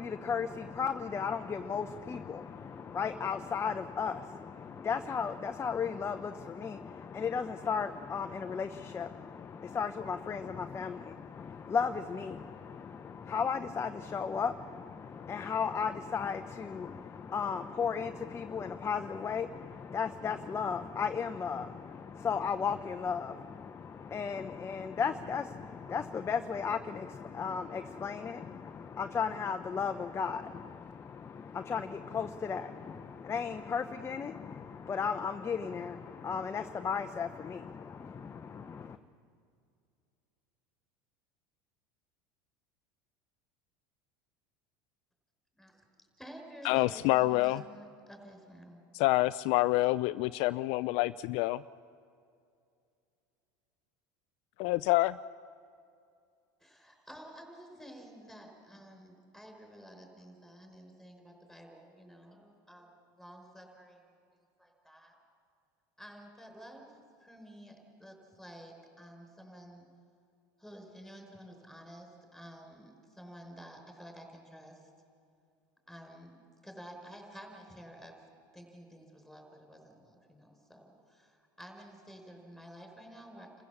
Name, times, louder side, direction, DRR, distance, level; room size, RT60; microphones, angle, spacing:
voice 1, 0.0-39.0, left 6 dB, 25° left, 9 dB, 0.8 m, -35 dB
voice 2, 45.6-48.8 56.6-64.1 64.6-65.2 66.0-69.9 70.6-74.9 75.9-76.4 76.6-78.2 78.5-83.6, equal, ahead, 3 dB, 5.2 m, -51 dB
voice 3, 46.6-47.6 48.9-51.6 54.6-55.2, left 19 dB, 60° left, 15 dB, 0.4 m, -27 dB
29.5 x 15.0 x 7.2 m, 2.4 s
supercardioid pair, 110°, 11 cm